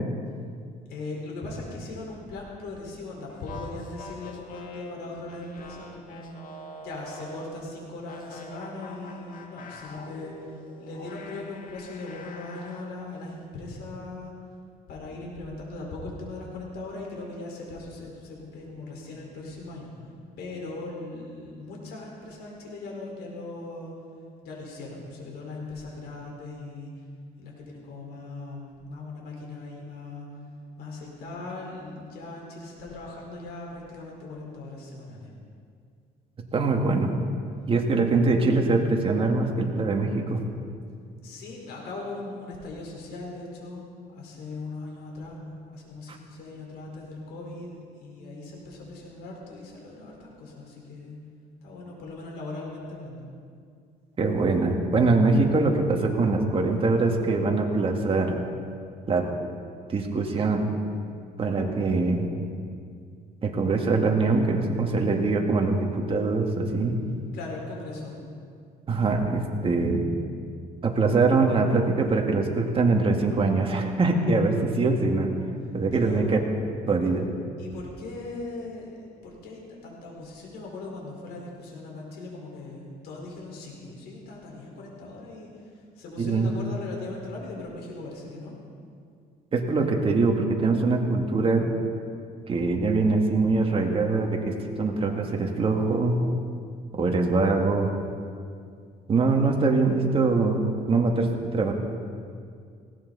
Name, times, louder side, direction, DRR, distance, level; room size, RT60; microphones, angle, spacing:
voice 1, 0.9-6.4 6.8-14.3 14.9-20.0 20.4-24.0 24.4-27.1 27.4-30.3 30.8-35.3 41.2-45.4 45.7-51.2 51.6-53.3 67.3-68.2 75.9-76.3 77.6-85.7 86.0-88.6, left 2 dB, 75° left, -1 dB, 4.6 m, -39 dB
sound 1, 3.3-7.6 8.1-12.9, left 2 dB, 55° left, 2.0 m, -45 dB
voice 2, 36.5-37.2 37.7-40.4 46.1-46.2 54.2-58.4 59.1-59.3 59.9-60.7 61.4-62.3 63.4-67.0 68.9-70.1 70.8-75.3 75.7-76.4 76.9-77.3 86.2-86.5 89.5-91.7 92.5-96.2 96.9-97.9 99.1-100.6 100.9-101.7, right 3 dB, 35° right, 2 dB, 2.1 m, -23 dB
19.0 x 17.5 x 4.1 m, 2.2 s
cardioid pair, 110°, 17 cm